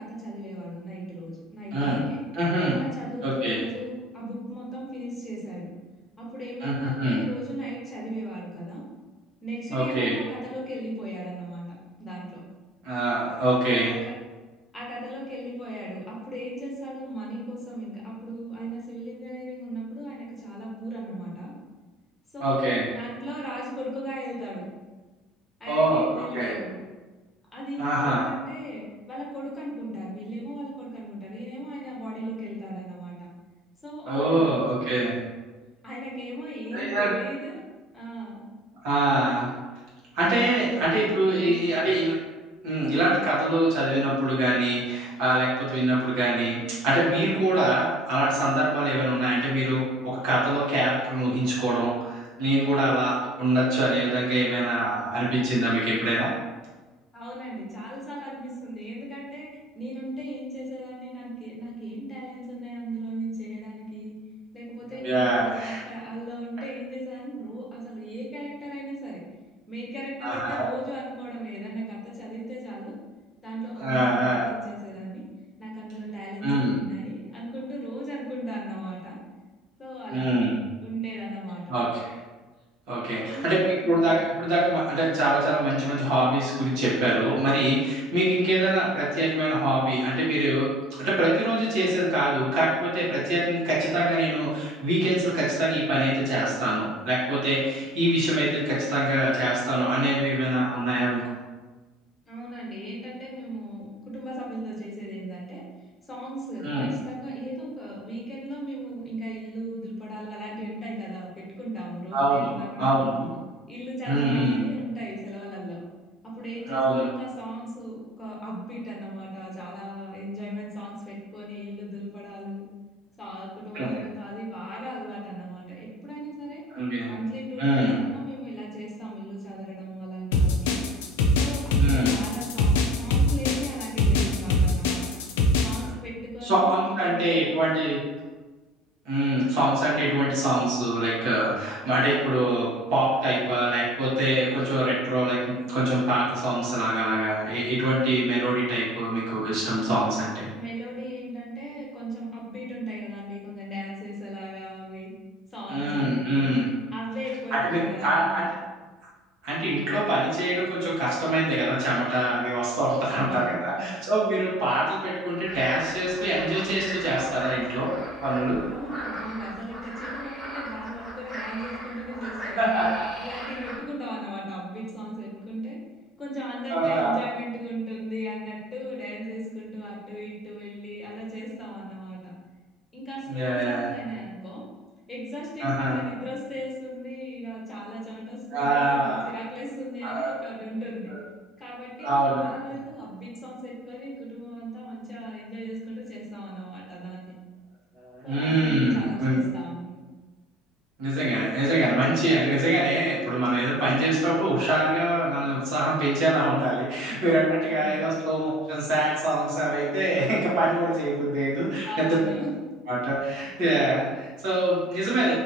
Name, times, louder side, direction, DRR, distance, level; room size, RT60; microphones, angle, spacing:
voice 1, 0.0-2.2 2.7-5.7 6.2-8.8 9.4-11.6 12.0-12.4 13.8-14.1 14.7-21.5 22.3-22.6 22.9-24.6 25.6-26.8 27.5-33.3 33.8-34.5 35.8-37.6 37.9-38.4 40.9-41.6 57.1-64.1 64.5-69.2 69.7-72.9 73.4-75.2 75.6-79.2 79.8-80.3 80.8-81.7 83.1-84.1 102.3-105.6 106.0-113.1 113.7-115.8 116.2-122.6 123.2-126.6 127.0-130.8 131.4-135.0 135.6-137.6 150.5-155.1 155.5-156.5 156.9-158.4 163.0-163.9 168.7-175.8 176.2-182.3 182.9-184.6 185.1-191.1 191.6-197.3 198.2-200.0 207.6-208.0 211.8-212.5, right 1 dB, 25° left, -4 dB, 1.2 m, -36 dB
voice 2, 2.3-2.8 3.2-3.6 6.6-7.2 9.7-10.1 12.8-13.9 22.4-22.9 25.7-26.6 27.8-28.3 34.0-35.1 36.7-37.1 38.8-39.5 40.1-42.1 42.6-56.3 65.0-65.8 70.2-70.7 73.8-74.5 76.4-76.7 80.1-80.6 81.7-82.2 82.9-90.7 91.0-101.2 106.6-106.9 112.1-113.3 114.1-114.6 116.7-117.1 123.7-124.0 126.7-127.2 127.6-127.9 131.7-132.1 135.8-135.9 136.4-138.0 139.0-150.5 155.7-156.7 157.5-158.5 159.4-168.6 172.6-173.1 176.7-177.2 183.3-183.9 185.6-186.0 188.5-189.3 190.0-190.3 191.1-191.2 192.0-192.5 197.9-199.4 201.0-212.2 212.9-215.3, right 1 dB, 70° right, -7 dB, 1.4 m, -24 dB
sound 1, 130.3-135.8, left 1 dB, 85° left, 0.3 m, -22 dB
sound 2, 165.5-173.8, equal, 5° right, 1.2 m, -38 dB
2.9 x 2.6 x 2.8 m, 1.2 s
hypercardioid pair, 70°, 0 cm